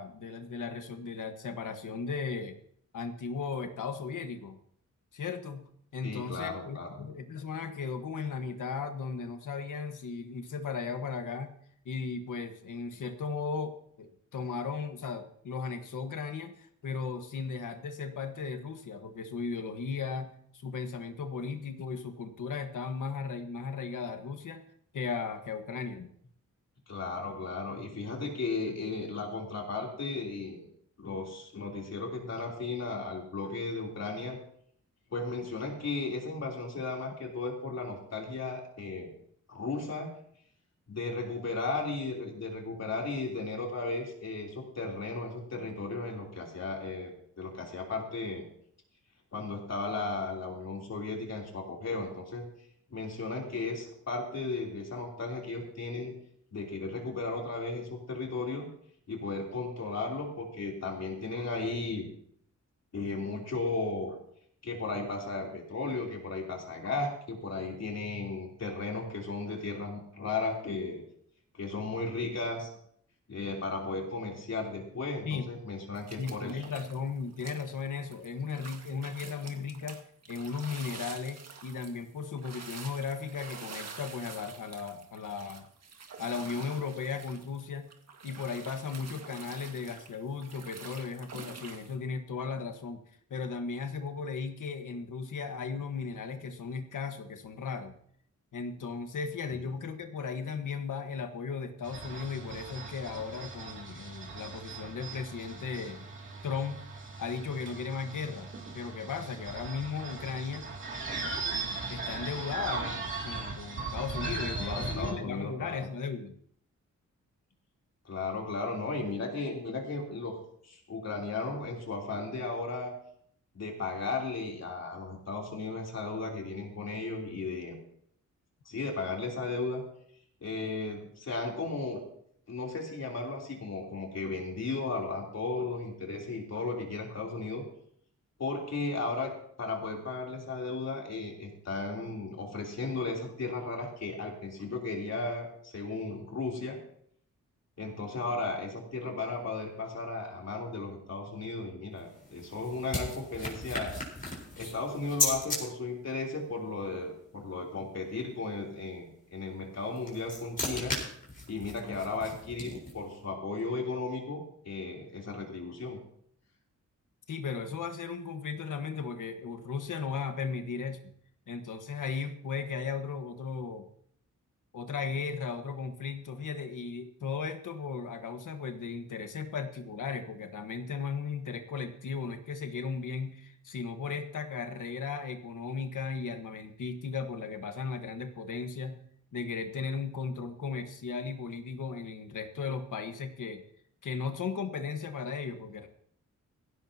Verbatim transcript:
de la, de la, resol- de la separación de antiguo Estado soviético, ¿cierto? Sí, Entonces, claro, claro. esta zona quedó como en la mitad, donde no sabían si irse para allá o para acá, y pues en cierto modo eh, tomaron, o sea, los anexó Ucrania, pero sin dejar de ser parte de Rusia, porque su ideología, su pensamiento político y su cultura estaban más, arrai- más arraigadas a Rusia que a, que a Ucrania. Claro, claro. Y fíjate que eh, la contraparte, y los noticieros que están afín a- al bloque de Ucrania, pues mencionan que esa invasión se da más que todo es por la nostalgia eh, rusa de recuperar y de, de recuperar y de tener otra vez eh, esos terrenos, esos territorios en los que hacía, eh, de los que hacía parte cuando estaba la, la Unión Soviética en su apogeo. Entonces, mencionan que es parte de, de esa nostalgia que ellos tienen de querer recuperar otra vez esos territorios y poder controlarlos, porque también tienen ahí eh, mucho que por ahí pasa petróleo, que por ahí pasa gas, que por ahí tienen terrenos que son de tierras raras que, que son muy ricas eh, para poder comerciar después. Entonces Sí, mencionan que es sí, por eso. tienes razón, tienes razón en eso. Es una, ri- es una tierra muy rica en unos minerales y también por su posición geográfica que conecta pues, a la, a la, a la, a la Unión Europea con Rusia y por ahí pasan muchos canales de gasoducto, petróleo y esas cosas así. En eso tienes toda la razón. Pero también hace poco leí que en Rusia hay unos minerales que son escasos, que son raros. Entonces, fíjate, yo creo que por ahí también va el apoyo de Estados Unidos y por eso es que ahora con el- la posición del presidente Trump ha dicho que no quiere más guerra. Pero ¿qué pasa? Que ahora mismo Ucrania está endeudada con, con- con Estados Unidos y Con los Estados Unidos Estados le va a Unidos, cobrar esa claro. deuda. Claro, claro, ¿no? Y mira que, mira que los ucranianos en su afán de ahora de pagarle a, a los Estados Unidos esa deuda que tienen con ellos y de, sí, de pagarle esa deuda, eh, se han como, no sé si llamarlo así, como, como que vendido a, lo- a todos los intereses y todo lo que quiera Estados Unidos, porque ahora para poder pagarle esa deuda eh, están ofreciéndole esas tierras raras que al principio quería, según Rusia. Entonces ahora esas tierras van a poder pasar a, a manos de los Estados Unidos y mira, eso es una gran competencia. Estados Unidos lo hace por sus intereses, por lo de, por lo de competir con el- en, en el mercado mundial con China y mira que ahora va a adquirir por su apoyo económico eh, esa retribución. Sí, pero eso va a ser un conflicto realmente porque Rusia no va a permitir eso. Entonces ahí puede que haya otro, otro, otra guerra, otro conflicto, fíjate, y todo esto por, a causa pues, de intereses particulares, porque realmente no es un interés colectivo, no es que se quiera un bien, sino por esta carrera económica y armamentística por la que pasan las grandes potencias, de querer tener un control comercial y político en el resto de los países que, que no son competencia para ellos, porque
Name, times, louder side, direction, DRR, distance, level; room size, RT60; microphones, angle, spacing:
voice 1, 0.0-2.6 2.9-4.6 5.1-11.5 11.8-24.6 24.9-26.1 75.2-75.5 76.2-80.0 80.3-85.7 86.2-87.9 88.2-93.0 93.3-98.0 98.5-106.1 106.4-106.8 107.2-110.7 111.9-116.3 167.3-171.1 171.5-173.9 174.7-189.0 189.3-193.6 194.0-195.9, left 5 dB, 85° left, 7 dB, 1.5 m, -36 dB
voice 2, 6.0-7.1 26.9-30.7 31.0-34.4 35.1-39.1 39.5-40.1 40.9-48.4 49.3-52.5 52.9-56.2 56.5-58.7 59.1-62.1 62.9-64.1 64.6-71.0 71.5-72.7 73.3-76.6 99.5-99.7 114.6-115.8 118.1-120.4 120.6-122.9 123.5-127.8 128.7-129.8 130.4-132.0 132.5-137.7 138.4-139.3 139.6-146.8 147.8-154.0 154.6-161.0 161.5-166.0, left 3 dB, 55° left, 0 dB, 3.5 m, -35 dB
sound 1, 75.9-77.0 77.3-91.9, right 5 dB, 55° right, 1.9 m, -47 dB
sound 2, 101.8-115.1, right 3 dB, 40° right, 2.6 m, -38 dB
sound 3, 152.0-155.6 159.7-163.1, left 2 dB, 25° left, 4.3 m, -36 dB
18.0 x 16.0 x 2.9 m, 0.66 s
wide cardioid pair, 160°, 31 cm